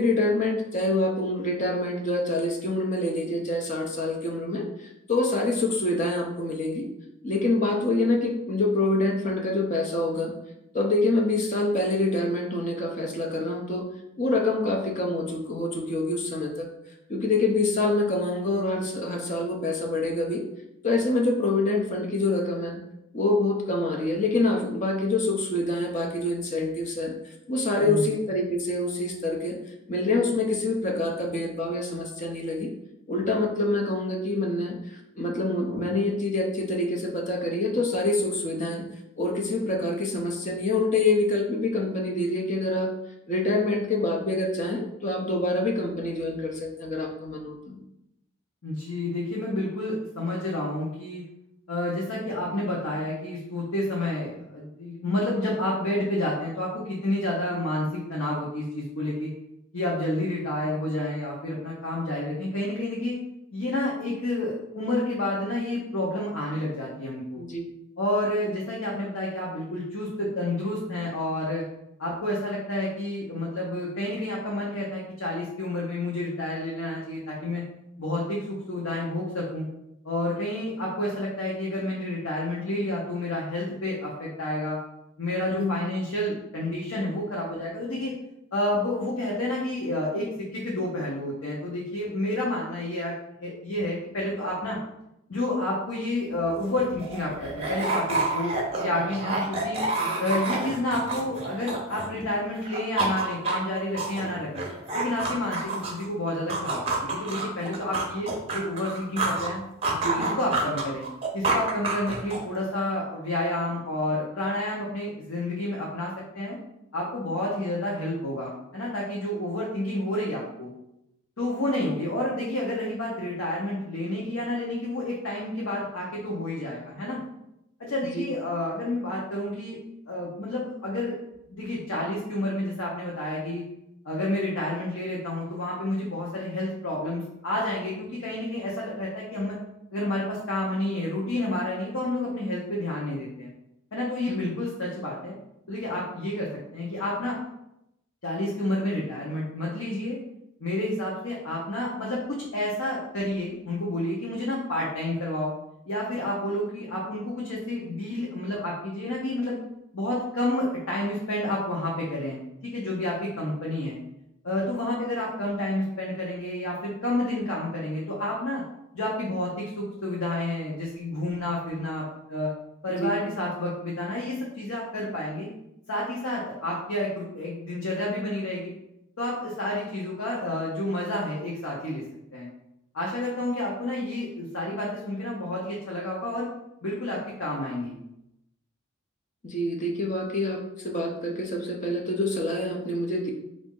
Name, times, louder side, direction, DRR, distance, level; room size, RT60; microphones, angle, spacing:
voice 1, 0.0-4.7 5.1-6.9 7.2-10.3 10.7-13.9 14.2-16.7 17.1-20.4 20.8-22.8 23.1-27.1 27.5-29.6 29.9-32.7 33.1-38.8 39.2-42.9 43.3-47.8 67.4-67.7 85.5-85.7 109.9-110.3 128.0-128.3 144.3-144.5 173.0-173.3 189.4-193.3, left 2 dB, 35° left, 1 dB, 0.6 m, -26 dB
voice 2, 48.6-51.2 51.7-59.3 59.7-63.2 63.5-67.4 68.0-71.7 72.0-77.6 78.0-79.7 80.0-84.8 85.2-88.1 88.5-93.1 93.4-94.8 95.3-98.5 98.8-99.8 100.2-104.5 104.9-109.6 110.2-111.0 111.3-116.6 116.9-120.7 121.4-127.2 127.8-129.8 130.1-131.1 131.5-133.6 134.0-139.5 139.9-143.5 143.9-145.3 145.7-147.4 148.2-150.2 150.6-155.5 155.9-159.6 159.9-164.0 164.4-168.6 168.9-172.5 172.8-175.5 175.9-178.7 179.2-182.0 182.3-182.5 182.9-186.5 186.8-188.0, left 1 dB, 80° left, -4 dB, 0.8 m, -30 dB
sound 1, 96.4-96.5 96.7-102.3 102.6-106.1 106.5-109.5 109.8-112.6, right 2 dB, 30° right, 0.6 m, -29 dB
4.0 x 2.5 x 3.7 m, 0.84 s
head